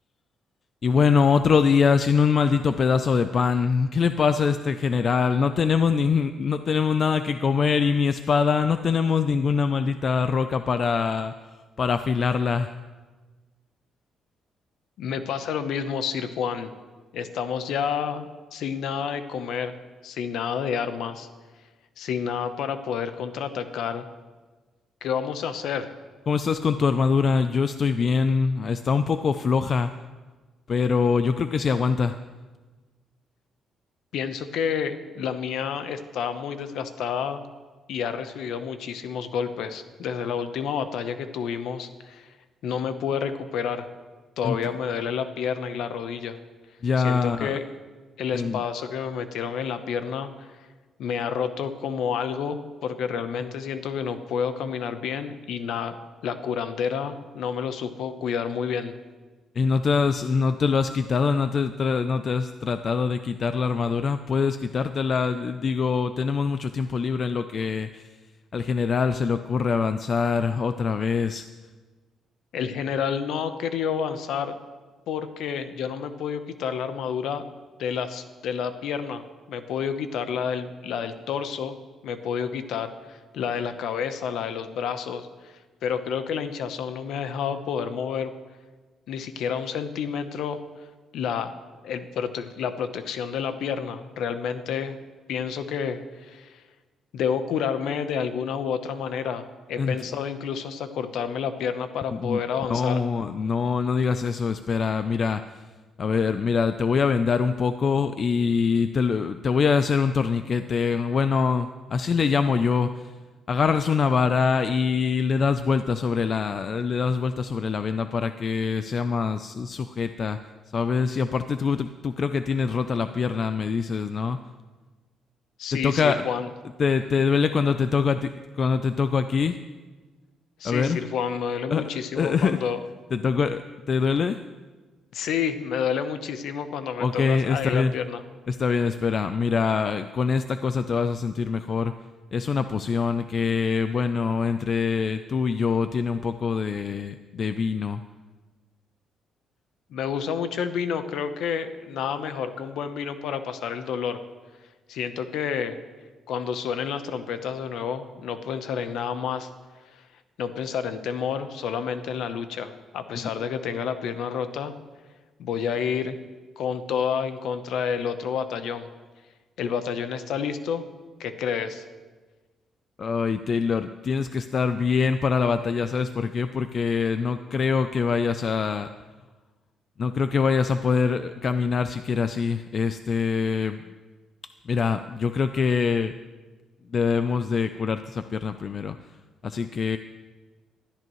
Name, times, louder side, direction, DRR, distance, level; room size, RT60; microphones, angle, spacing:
voice 1, 0.8-11.3 11.8-12.7 26.3-29.9 30.7-32.2 44.4-44.6 46.8-47.6 48.3-48.6 59.6-68.1 68.5-71.5 99.8-99.9 102.1-102.4 102.7-105.6 106.0-113.1 113.5-120.4 120.7-124.4 125.8-126.2 126.8-129.6 130.6-131.0 131.7-131.8 132.2-132.6 133.1-133.6 133.9-134.4 137.0-137.9 138.5-141.9 142.3-148.0 173.0-178.9 180.0-183.8 184.7-186.1 186.9-189.0 189.4-190.0, left 5 dB, 50° left, 9 dB, 0.5 m, -24 dB
voice 2, 15.0-16.7 17.1-19.7 20.0-21.3 22.0-24.1 25.0-25.9 34.1-37.4 37.9-42.3 42.6-43.9 44.4-46.4 47.0-47.6 48.2-50.5 51.0-56.0 56.2-58.9 72.5-74.6 75.1-77.4 77.8-79.2 79.5-81.7 82.0-88.3 89.1-90.9 91.1-91.5 91.8-95.0 95.3-96.6 97.1-103.0 125.6-126.5 130.6-132.8 135.1-138.2 149.9-154.2 154.9-155.8 156.3-159.5 159.9-160.0 160.4-164.7 165.4-166.2 166.6-168.9 169.6-170.8 171.2-171.8, left 7 dB, 80° left, 9 dB, 1.0 m, -29 dB
19.5 x 13.5 x 3.2 m, 1.3 s
cardioid pair, 90°, 0 cm